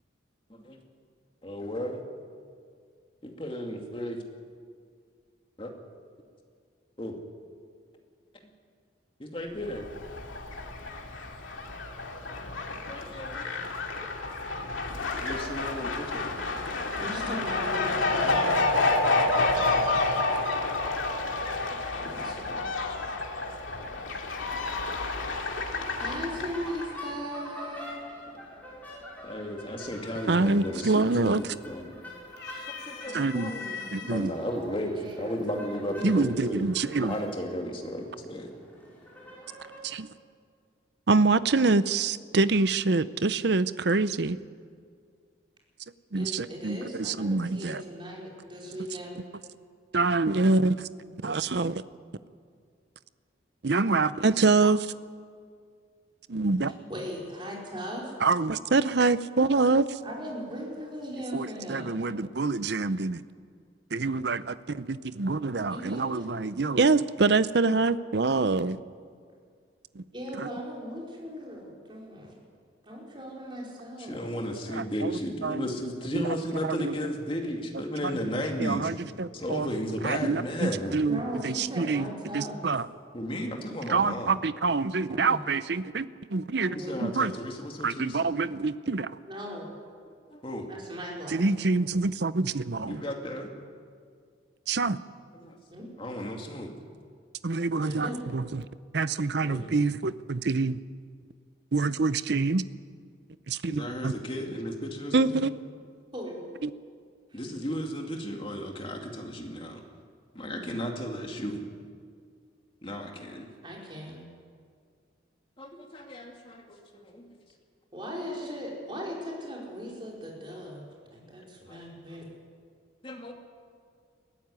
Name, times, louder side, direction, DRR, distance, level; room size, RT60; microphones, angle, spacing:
voice 1, 1.4-2.0 3.2-4.2 5.6-5.7 7.0-7.1 9.2-9.9 12.9-13.6 15.2-16.4 18.2-18.4 19.2-19.4 29.2-31.9 32.8-36.6 36.9-38.5 74.0-78.9 79.3-80.9 83.1-84.3 86.7-88.3 90.3-90.7 92.8-93.5 95.3-95.6 96.0-96.7 99.4-99.8 103.7-105.4 107.3-109.8 110.3-111.6 112.8-113.5 115.6-117.3 119.8-119.9 120.5-120.6 121.7-121.8 123.0-123.3, equal, 25° left, 2 dB, 2.4 m, -34 dB
Fowl, 9.6-27.0, left 2 dB, 90° left, 2.5 m, -29 dB
voice 2, 17.0-18.6 22.0-22.7 26.0-27.9 33.0-36.2 46.1-49.2 56.9-58.1 60.0-62.1 65.7-66.3 70.1-72.3 72.8-74.2 81.0-82.6 85.1-85.4 86.6-87.0 89.2-89.7 90.7-91.4 95.7-95.9 97.7-98.2 106.1-106.4 107.3-107.4 113.6-114.2 117.9-120.8 121.1-122.3, equal, 25° right, -2 dB, 4.7 m, -38 dB
sound 1, 25.7-39.9, equal, 10° left, 5.6 m, -45 dB
voice 3, 30.3-31.4 33.1-33.5 33.9-34.3 36.0-37.1 39.8-40.1 41.1-44.4 46.1-47.8 49.9-50.9 51.2-51.8 53.6-54.9 56.3-56.7 58.2-60.0 61.3-63.2 63.9-68.8 70.0-70.1 70.4-70.5 74.7-75.1 75.4-75.7 76.1-76.2 76.6-76.9 78.6-79.7 80.0-82.1 82.3-82.9 83.9-87.3 87.8-89.1 91.3-93.0 94.7-95.0 97.4-98.6 98.9-100.8 101.7-102.6 103.5-104.1 105.1-105.5 106.6-106.7, right 3 dB, 60° right, 15 dB, 0.6 m, -26 dB
sound 2, 30.4-30.8 31.2-31.9 32.3-34.2 35.1-35.2 36.4-36.9, left 6 dB, 65° left, 3.6 m, -41 dB
21.5 x 15.0 x 9.7 m, 2.1 s
head